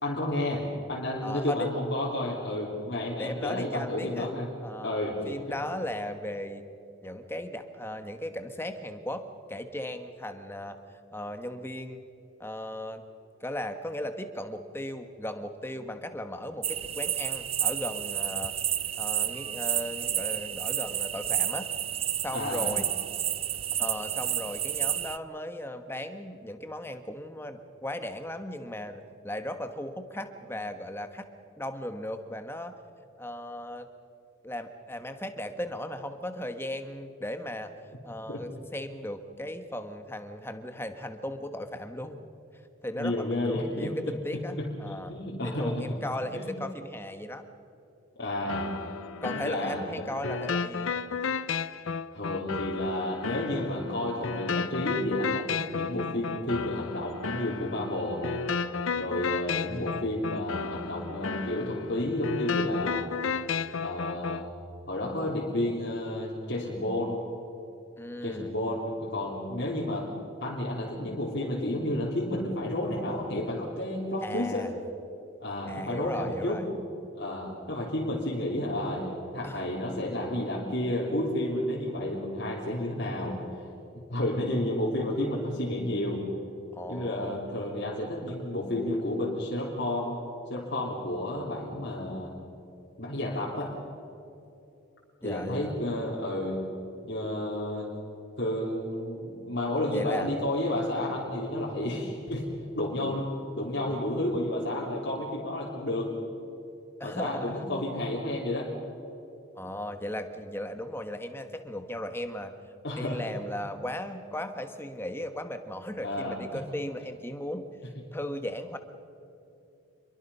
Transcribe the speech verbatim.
anh có nghe, anh đã nói Ờ, thôi chung là anh để không có coi, ừ mà em để em em nói đi em cho coi anh thử biết phim ha. đó ha. Ờ, Ừ. phim đó là về những cái đặc ờ, những cái cảnh sát Hàn Quốc cải trang thành ờ, ờ, nhân viên, uh, có là có nghĩa là tiếp cận mục tiêu, gần mục tiêu bằng cách là mở một cái quán ăn ở gần ờ, ờ, nghi- ờ, gọi là ở gần tội phạm á. Xong rồi À. Ờ, xong rồi cái nhóm đó mới ờ, bán những cái món ăn cũng ờ, quái đản lắm, nhưng mà lại rất là thu hút khách và gọi là khách đông nườm nượp, và nó ờ, làm làm ăn phát đạt tới nỗi mà không có thời gian để mà ờ, xem được cái phần thằng hành hành hành tung của tội phạm luôn, thì nó rất là Nhiều mắc ghê. cười, nhiều cái tình tiết á. Ờ, thì thường em coi là em sẽ coi phim hài vậy đó. À, Còn thể loại anh hay coi là thể loại gì? thường thì là nếu như mà coi thuộc về giải trí thì anh là thích những bộ phim thiên về hành động như của Marvel, rồi ờ, những bộ phim mà hành động ờ, kiểu thuần túy giống như là ờ, hồi đó có điệp viên ờ, Jason Bourne. Jason Ừm. Bourne. Còn nếu như mà anh thì anh là thích những bộ phim mà kiểu giống như là khiến mình phải rối não, nghĩa phải có cái plot twist á. À, À, à, phải hiểu rối não rồi, một hiểu chút. rồi. À, nó phải khiến mình suy nghĩ là à, thằng này nó sẽ làm gì làm kia, cuối phim nếu như vậy thì phần hai sẽ như thế nào. Ừ, nếu như những bộ phim mà khiến mình phải suy nghĩ nhiều, Ồ. như là thường thì anh sẽ thích những bộ phim như của mình Sherlock Holmes. Sherlock Holmes của bản mà bản dài tập á, thì Dạ, anh dạ. thấy ờ, ừ, ờ, thường mà mỗi lần như Vậy vậy anh đi là coi với bà xã anh thì nó lại đụng nhau đụng nhau thì đủ thứ, bởi vì bà xã anh lại coi mấy phim đó là không được. Bà xã anh cũng thích coi phim hài giống em vậy đó. Ờ, vậy là vậy là đúng rồi, vậy là em với anh chắc ngược nhau rồi. Em mà đi làm là quá quá phải suy nghĩ, quá mệt mỏi rồi, khi mà đi coi À, phim là em chỉ muốn thư giãn hoặc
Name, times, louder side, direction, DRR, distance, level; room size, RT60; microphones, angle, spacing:
voice 1, 0.0-4.5 4.8-5.3 22.3-22.7 38.3-38.4 43.0-44.1 44.6-45.9 46.3-46.5 48.2-48.8 49.4-50.1 52.1-58.4 59.0-63.1 63.8-64.4 64.9-67.2 68.2-74.7 75.4-76.7 77.2-83.4 83.9-86.3 86.9-90.2 90.5-92.3 93.0-93.8 95.2-96.6 97.0-97.9 98.4-106.2 107.0-108.7 112.8-113.2 116.0-116.6, left 1 dB, 55° left, -4 dB, 3.5 m, -31 dB
voice 2, 1.2-1.7 3.2-4.3 4.6-4.9 5.2-6.6 7.0-9.2 9.5-10.8 11.1-12.0 12.4-13.0 13.4-18.5 19.0-21.7 22.2-22.9 23.8-31.3 31.6-32.8 33.2-33.9 34.4-37.7 38.0-42.2 42.8-45.1 45.4-47.4 49.2-50.9 68.0-68.5 74.2-74.7 75.7-76.7 79.4-79.7 86.7-87.4 95.2-95.7 99.9-100.3 107.0-107.7 109.5-112.5 112.9-117.7 118.1-118.8, left 1 dB, 10° left, 8 dB, 1.3 m, -36 dB
sound 1, 16.6-25.2, right 11 dB, 30° right, 0.4 m, -30 dB
sound 2, 48.5-64.5, left 5 dB, 80° left, 0.7 m, -33 dB
28.0 x 23.0 x 5.6 m, 2.7 s
head